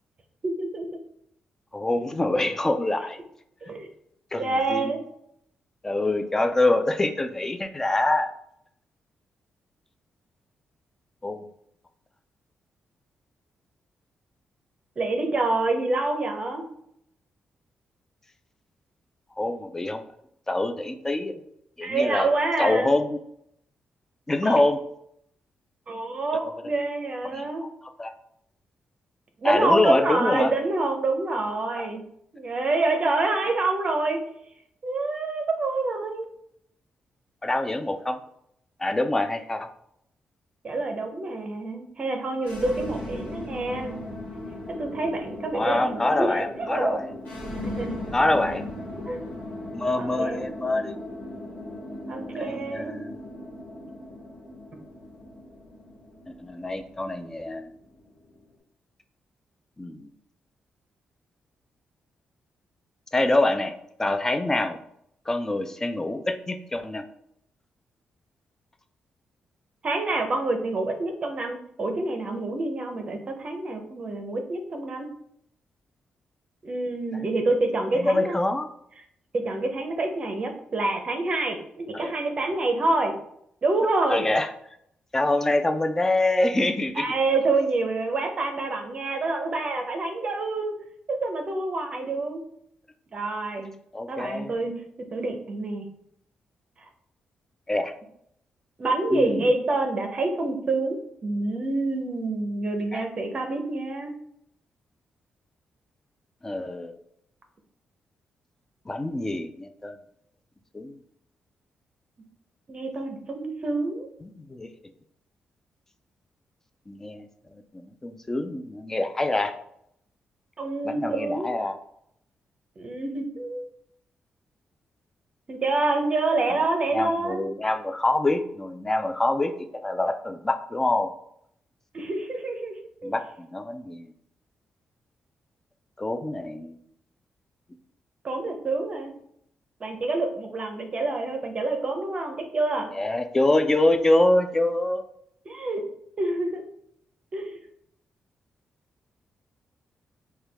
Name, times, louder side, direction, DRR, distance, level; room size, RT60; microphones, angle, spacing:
voice 1, 0.4-0.9 3.7-3.9 4.3-5.0 15.0-16.6 21.8-22.9 24.4-24.6 25.9-27.6 29.4-32.0 32.3-34.2 34.8-36.3 40.6-44.0 44.8-47.0 47.6-48.0 49.1-49.2 50.0-50.5 52.1-53.0 69.8-75.1 76.6-78.4 79.3-83.2 83.6-84.3 87.0-90.7 91.1-92.4 93.1-93.7 94.1-95.9 98.8-104.1 112.7-114.1 120.6-121.6 122.8-123.6 125.5-127.5 131.9-133.1 138.2-139.1 139.8-142.9 145.5-145.8 146.2-146.7 147.3-147.6, right 2 dB, 35° right, 4 dB, 0.6 m, -27 dB
voice 2, 1.7-3.2 4.3-4.9 5.8-8.3 11.2-11.4 19.4-20.0 20.5-21.3 21.8-22.3 22.6-23.2 24.3-24.8 27.3-28.1 29.4-30.5 31.8-31.9 37.4-38.2 38.8-39.7 45.5-47.1 48.0-48.7 49.7-51.0 52.4-53.2 56.4-57.7 59.8-60.1 63.1-63.7 64.0-64.8 65.3-67.0 77.1-77.3 77.9-78.7 81.9-82.1 84.1-84.5 85.1-87.1 93.9-94.5 97.7-97.9 99.1-99.5 102.9-103.1 106.4-106.9 108.9-110.0 110.7-111.0 114.2-114.7 116.9-119.5 120.8-121.8 126.9-129.5 129.8-131.1 133.0-134.1 136.0-136.8 143.0-145.0, left 2 dB, 15° left, 7 dB, 0.3 m, -25 dB
sound 1, 42.4-58.4, left 1 dB, 85° left, 1.2 m, -38 dB
4.5 x 2.2 x 3.4 m, 0.71 s
wide cardioid pair, 135°, 3 cm